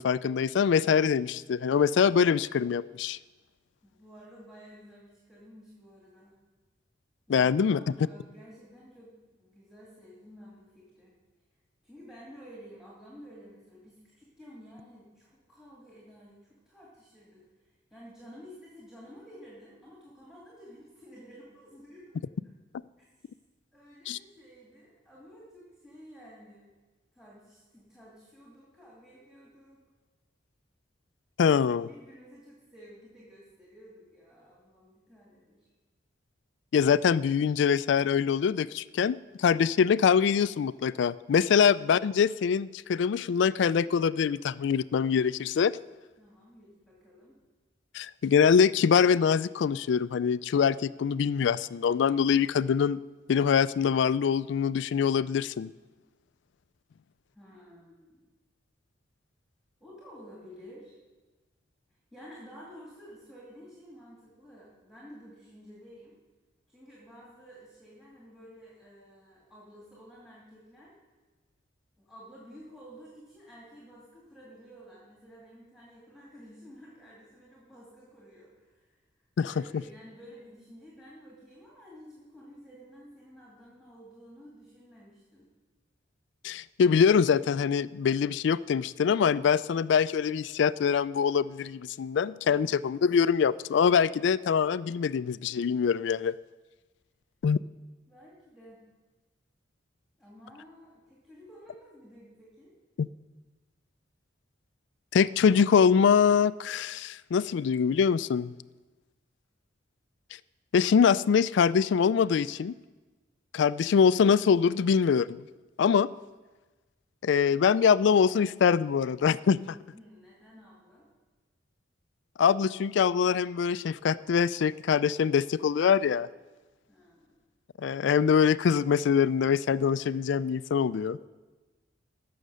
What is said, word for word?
farkındaysan vesaire demişti. Yani o mesela böyle bir çıkarım yapmış. Bu arada bayağı güzel bir çıkarımmış bu arada. Beğendin mi? Kanka gerçekten çok güzel, sevdim ben bu fikri. Çünkü ben de öyleyim. Ablam da öyle mesela. Biz küçükken yani çok kavga ederdik. Çok tartışırdık. Yani canım istese canımı verirdim. Ama tokama alınca benim sinirlerim bozuluyor. Öyle bir şeydi. Ama çok şey yani. Tartıştık, tartışıyorduk, kavga ediyorduk. Ha. Birbirimize çok sevgi de gösteriyorduk ya. Ablam bir tanedir. Ya zaten büyüyünce vesaire öyle oluyor da küçükken kardeşlerinle kavga ediyorsun mutlaka. Mesela bence senin çıkarımı şundan kaynaklı olabilir bir tahmin yürütmem gerekirse. Tamam, yürüt bakalım. Genelde kibar ve nazik konuşuyorum. Hani çoğu erkek bunu bilmiyor aslında. Ondan dolayı bir kadının benim hayatımda varlığı olduğunu düşünüyor olabilirsin. Ha, o da olabilir. Yani daha doğrusu söylediğin şey mantıklı. Ben de bu düşüncedeyim. Çünkü bazı şeyler hani böyle e, ablası olan erkekler abla büyük olduğu için erkeğe baskı kurabiliyorlar. Mesela benim bir tane yakın arkadaşım var, kardeşime çok baskı kuruyor. Ee, yani böyle bir düşünceye ben de okeyim ama hani hiç bu konu üzerinden senin ablanın olduğunu düşünmemiştim. Ya biliyorum zaten hani belli bir şey yok demiştin ama hani ben sana belki öyle bir hissiyat veren bu olabilir gibisinden kendi çapımda bir yorum yaptım. Ama belki de tamamen bilmediğimiz bir şey bilmiyorum yani. Belki de. Ama tek çocuk olmak nasıl bir duygu peki? Tek çocuk olmak nasıl bir duygu biliyor musun? Ya şimdi aslında hiç kardeşim olmadığı için kardeşim olsa nasıl olurdu bilmiyorum. Ama e, ben bir ablam olsun isterdim bu arada. Hmm, neden abla? Abla çünkü ablalar hem böyle şefkatli ve sürekli kardeşlerine destek oluyor ya. Ha, E, hem de böyle kız meselelerinde vesaire danışabileceğim bir insan oluyor.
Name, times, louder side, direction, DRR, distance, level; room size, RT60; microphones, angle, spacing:
voice 1, 0.0-3.2 7.3-7.8 24.1-24.2 31.4-31.9 36.7-45.7 47.9-53.0 53.3-55.7 79.4-79.5 86.4-96.4 97.4-97.6 103.0-103.1 105.1-108.5 110.7-112.7 113.5-115.4 115.8-116.1 117.2-119.8 122.4-126.3 127.8-131.2, left 6 dB, 65° left, 18 dB, 0.3 m, -24 dB
voice 2, 3.8-6.4 7.3-11.2 11.8-22.2 23.1-23.3 23.7-26.7 27.1-29.8 31.7-35.7 46.2-47.4 57.3-58.3 59.8-61.0 61.9-66.2 66.7-71.0 72.0-85.5 98.1-98.8 100.2-102.8 119.9-121.1 126.9-127.4, equal, 5° right, -6 dB, 2.4 m, -52 dB
16.0 x 6.6 x 6.3 m, 1.2 s
head